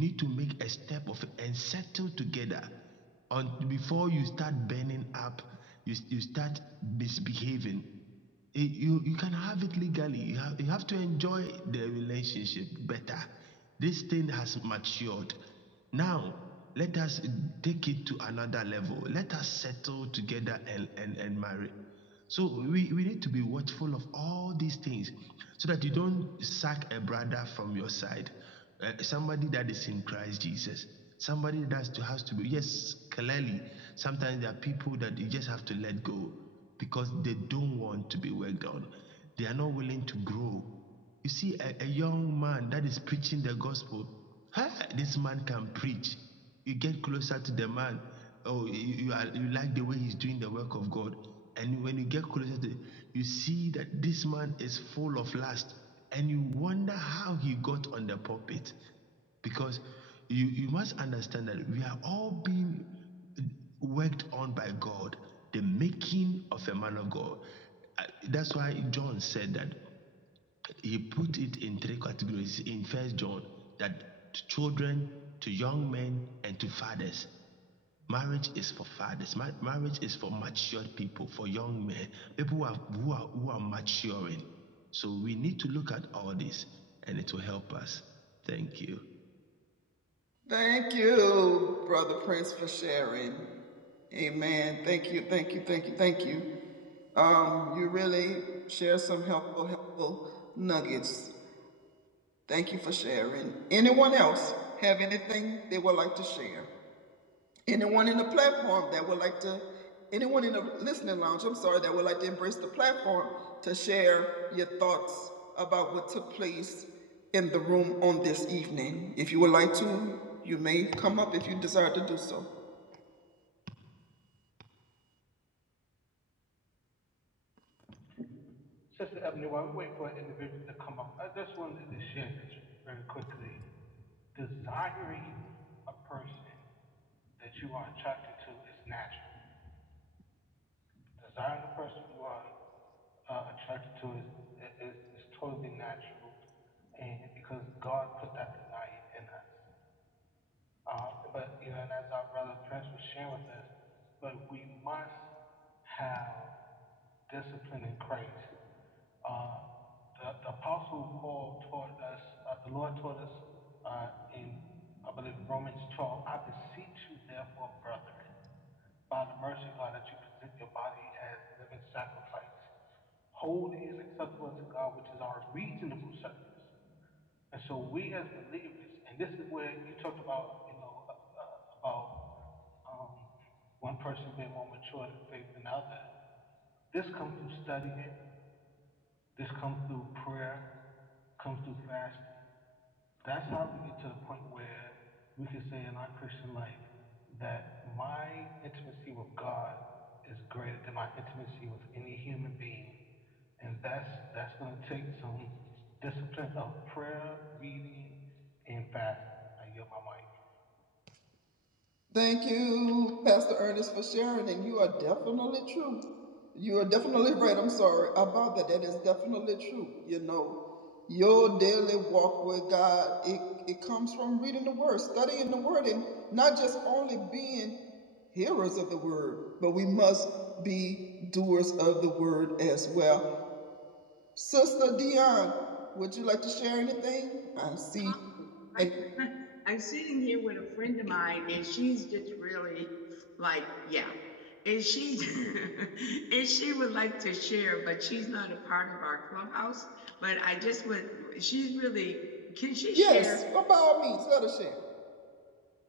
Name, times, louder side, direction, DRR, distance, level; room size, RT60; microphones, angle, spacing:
voice 1, 0.0-2.7 3.3-7.8 8.5-15.5 15.9-16.3 16.8-21.7 22.3-30.9 31.2-36.4 36.8-40.7 41.2-44.1 44.5-46.2 46.7-51.2 51.6-55.6 56.1-58.9 59.4-62.8 63.4-63.5 63.8-65.2 65.5-67.7 68.0-69.8 70.6-73.4 73.8-74.0 74.3-77.3 78.0-84.5 84.9-86.6 87.0-88.0 88.4-89.0, right 3 dB, 55° right, 11 dB, 0.8 m, -35 dB
voice 2, 90.5-93.5 94.1-96.4 97.1-98.4 98.7-100.2 100.6-101.2 102.5-104.5 104.8-106.7 107.7-109.6 110.1-113.3 113.6-114.3 114.5-115.3 115.5-116.7 117.3-120.2 120.4-122.4 212.1-216.0 216.5-220.5 221.1-223.4 223.7-226.0 226.3-227.8 228.4-230.2 230.6-233.2 234.4-235.5 235.9-238.1 238.8-238.9 252.9-253.2 253.5-254.7, right 3 dB, 40° right, 6 dB, 1.6 m, -28 dB
voice 3, 127.9-128.4 128.9-132.6 132.8-133.6 134.3-135.5 135.9-136.6 137.4-139.7 140.9-142.5 143.3-144.3 144.6-146.3 146.8-149.5 150.9-153.7 154.2-155.2 155.8-156.5 157.3-158.7 159.2-159.7 160.1-163.4 163.8-168.5 168.8-172.7 173.3-176.4 176.8-177.0 177.5-181.0 181.3-182.5 182.8-183.3 183.8-186.1 186.9-188.2 189.4-190.6 191.4-192.2 193.2-195.0 195.4-196.9 197.3-199.8 200.2-203.0 203.6-205.5 206.0-208.2 208.6-209.2 209.6-210.2, equal, 10° left, 1 dB, 2.7 m, -43 dB
voice 4, 239.6-242.9 243.1-244.2 244.4-252.2 252.5-253.4, left 3 dB, 70° left, 5 dB, 2.1 m, -33 dB
28.5 x 20.0 x 8.6 m, 2.2 s
head